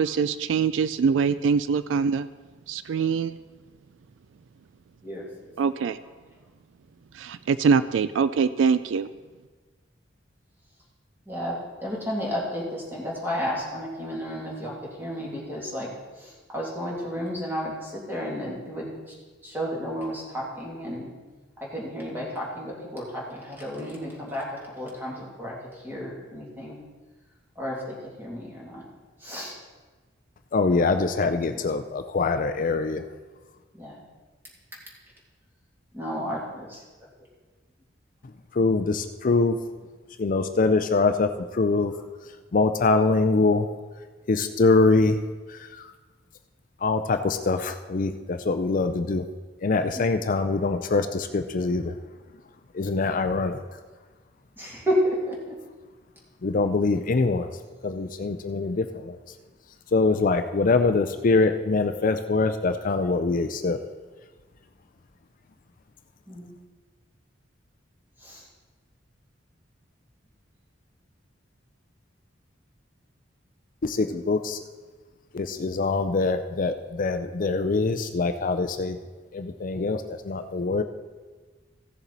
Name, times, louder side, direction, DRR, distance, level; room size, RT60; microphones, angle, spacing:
voice 1, 0.0-2.3 2.7-3.4 5.6-6.0 7.1-9.1, right 5 dB, 70° right, 14 dB, 0.4 m, -23 dB
voice 2, 11.3-15.9 16.2-19.1 19.4-21.1 21.6-26.8 27.6-28.9 29.2-29.6 30.8-31.2 31.5-31.7 33.8-34.0 35.9-37.1 41.2-42.0 49.9-50.1 54.6-55.6 66.3-66.5 68.2-68.5, equal, 10° right, -4 dB, 2.6 m, -32 dB
voice 3, 30.5-33.0 38.6-39.6 40.2-41.9 42.5-43.7 44.3-45.2 46.8-49.2 49.6-51.9 52.7-53.6 56.4-57.5 57.8-59.1 59.9-63.8 73.8-74.6 75.3-79.0 79.3-80.8, left 3 dB, 45° left, 8 dB, 0.5 m, -23 dB
15.5 x 7.1 x 4.0 m, 1.4 s
head